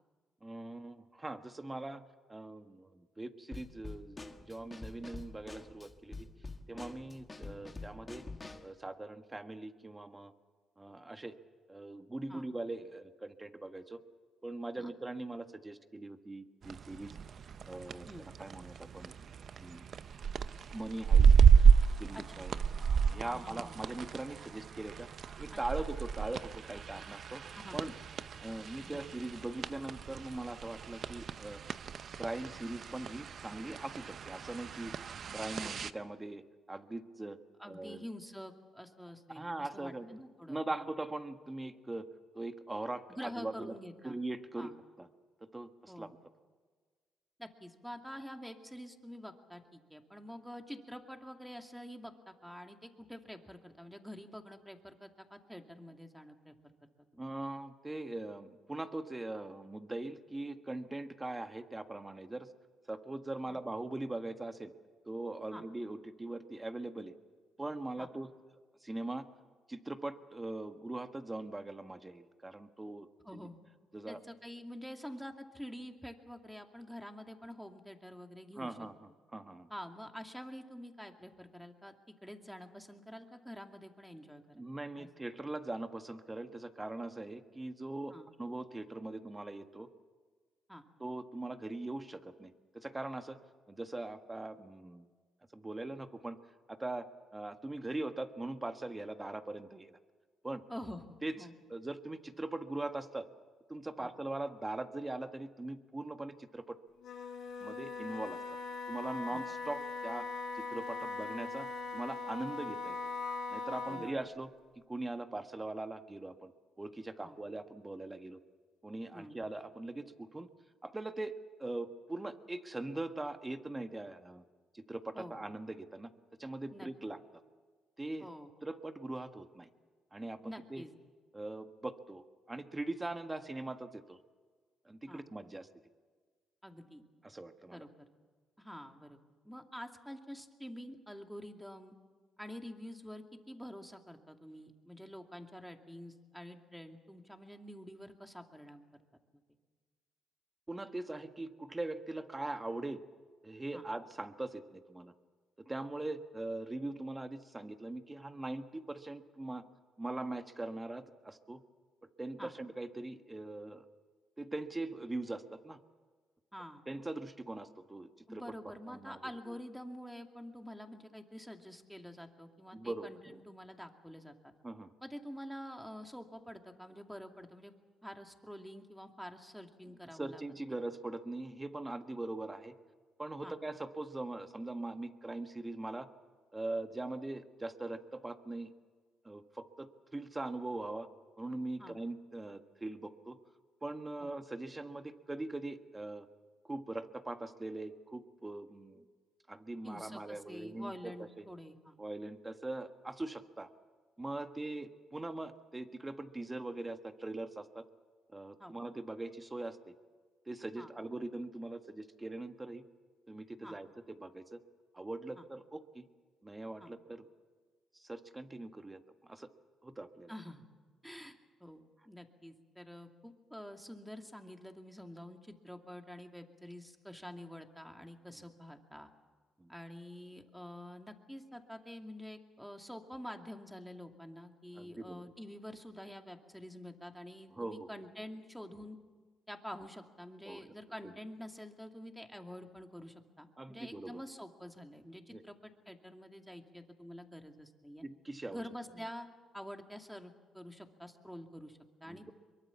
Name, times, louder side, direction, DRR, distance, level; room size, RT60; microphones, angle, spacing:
voice 1, 0.4-2.0 2.3-6.3 6.7-8.2 8.6-10.3 10.8-11.4 11.7-14.0 14.4-17.2 17.6-18.1 18.4-19.1 19.5-19.8 20.7-21.3 21.9-22.6 23.1-25.1 25.4-27.4 27.7-27.9 28.4-31.6 32.2-34.9 35.3-37.4 37.7-38.0 39.3-40.2 40.5-42.0 42.3-43.7 44.0-44.7 45.0-45.1 45.5-46.1 57.2-62.5 62.9-64.7 65.1-67.1 67.6-68.3 68.8-69.2 69.7-73.5 73.9-74.2 78.6-79.7 84.5-88.1 88.4-89.9 91.0-93.4 93.7-95.1 95.5-96.4 96.7-97.1 97.3-100.0 100.4-100.6 101.2-101.4 101.7-103.2 103.7-106.8 107.6-108.4 108.9-110.3 110.5-113.0 113.5-114.5 114.9-116.5 116.8-118.4 118.8-120.5 120.8-121.3 121.6-124.4 124.7-126.1 126.4-127.2 128.0-128.3 128.6-129.7 130.1-130.8 131.3-134.2 134.8-135.7 137.2-137.9 150.7-153.0 153.4-155.1 155.6-159.6 160.0-161.6 162.2-163.9 164.4-165.8 166.9-169.6 172.7-173.4 174.6-174.9 180.1-182.7 183.2-186.1 186.5-188.7 189.2-191.1 191.4-193.4 193.8-196.3 196.6-199.0 199.5-201.4 202.0-203.7 204.2-207.8 208.3-209.9 210.5-212.8 213.3-213.9 214.2-214.6 214.9-216.0 216.4-217.3 217.9-219.5 219.8-220.3 229.6-229.7 234.7-235.2 237.6-237.9 240.4-240.6 241.0-241.1 243.6-244.2 245.3-245.4 248.0-248.6 248.9-249.0 252.1-252.3, right 2 dB, 15° right, 8 dB, 1.6 m, -41 dB
Drum kit / Snare drum, 3.5-8.7, left 3 dB, 25° left, 1.7 m, -47 dB
sound 1, 16.6-35.9, right 6 dB, 55° right, 0.7 m, -30 dB
voice 2, 22.1-22.5 23.2-23.8 25.5-25.9 27.6-27.9 28.8-29.1 35.6-35.7 37.6-40.8 43.1-44.2 44.6-44.7 45.9-46.1 47.4-56.5 57.1-57.3 63.5-63.6 65.5-65.6 68.0-68.1 73.2-73.6 74.1-78.7 79.7-84.6 85.0-85.1 88.1-88.3 90.7-90.8 100.7-101.1 101.4-101.5 104.0-104.1 109.3-109.4 113.9-114.1 117.2-117.4 119.1-119.4 125.1-125.4 126.7-126.9 128.2-128.5 130.4-130.9 135.1-135.2 136.6-137.0 137.7-137.9 138.6-139.2 139.4-142.0 142.4-148.8 153.7-153.8 162.4-162.5 166.5-166.8 168.3-174.5 175.0-177.7 178.0-180.4 180.7-180.8 183.4-183.6 191.8-192.0 194.2-194.3 199.8-202.0 208.6-208.7 210.8-210.9 213.6-213.8 215.4-215.5 216.8-216.9 220.3-220.6 221.0-229.1 229.7-239.0 239.5-248.0 248.5-252.3, equal, ahead, 4 dB, 2.4 m, -48 dB
Wind instrument woodwind instrument, 107.0-114.2, left 3 dB, 75° left, 4.3 m, -40 dB
23.5 x 22.5 x 7.1 m, 1.4 s
cardioid pair, 90°, 0 cm